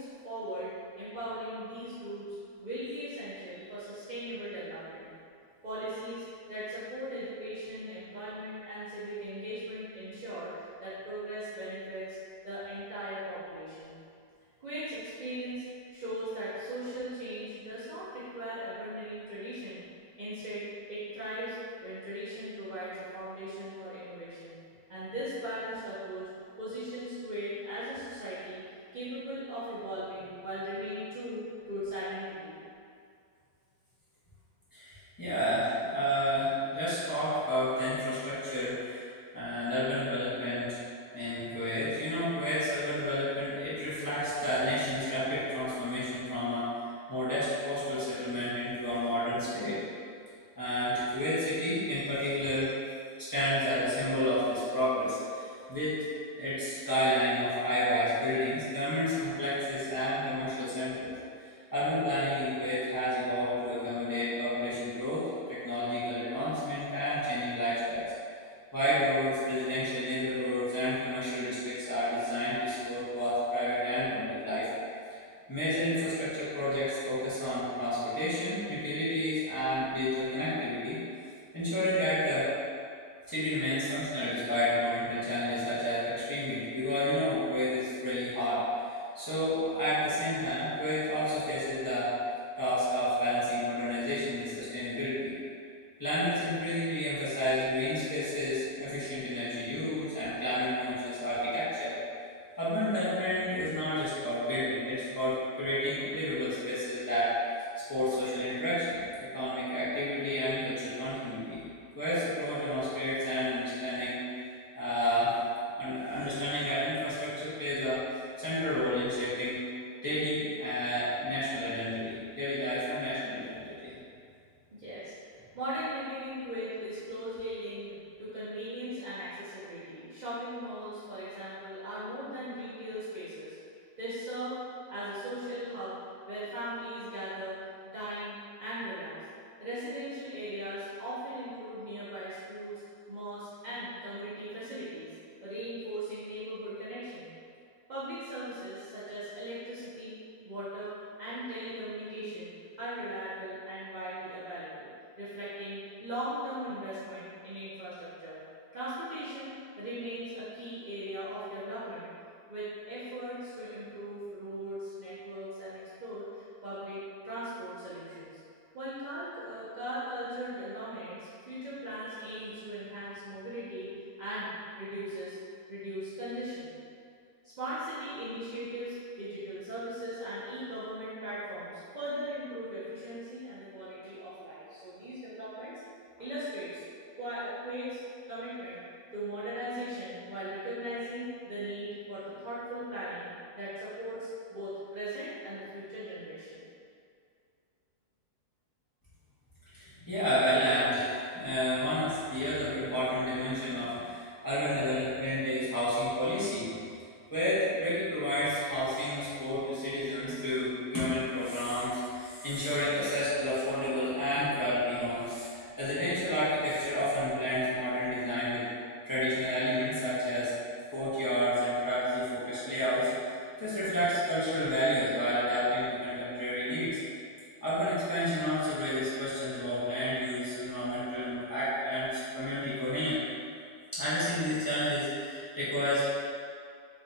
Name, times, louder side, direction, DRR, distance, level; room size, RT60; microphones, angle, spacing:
voice 1, 0.0-2.3 2.6-5.1 5.6-12.2 12.4-13.9 14.6-15.6 15.9-19.8 20.2-24.6 24.9-26.2 26.6-28.6 28.9-31.4 31.7-32.6 124.7-125.1 125.5-133.6 134.0-134.6 134.9-136.0 136.3-137.6 137.8-139.2 139.6-142.8 143.1-145.1 145.4-147.3 147.9-150.1 150.4-150.9 151.2-152.5 152.8-154.9 155.2-158.4 158.7-162.1 162.5-168.3 168.7-173.9 174.2-175.4 175.7-176.7 177.4-185.8 186.2-186.8 187.1-188.0 188.3-188.8 189.1-193.3 193.5-196.7, equal, 85° right, -12 dB, 0.4 m, -39 dB
voice 2, 34.7-40.8 41.1-49.8 50.6-52.7 53.2-56.0 56.4-61.1 61.7-68.0 68.7-74.7 75.1-75.2 75.5-81.0 81.5-82.5 83.3-92.1 92.6-95.3 96.0-102.0 102.6-107.3 107.9-109.0 109.3-111.6 111.9-115.3 115.7-119.6 120.0-123.9 199.7-206.6 207.3-218.6 219.0-220.5 220.9-226.9 227.6-233.2 233.9-236.1, left 1 dB, 15° left, -13 dB, 0.8 m, -31 dB
3.5 x 3.4 x 2.6 m, 2.3 s
omnidirectional pair, 1.8 m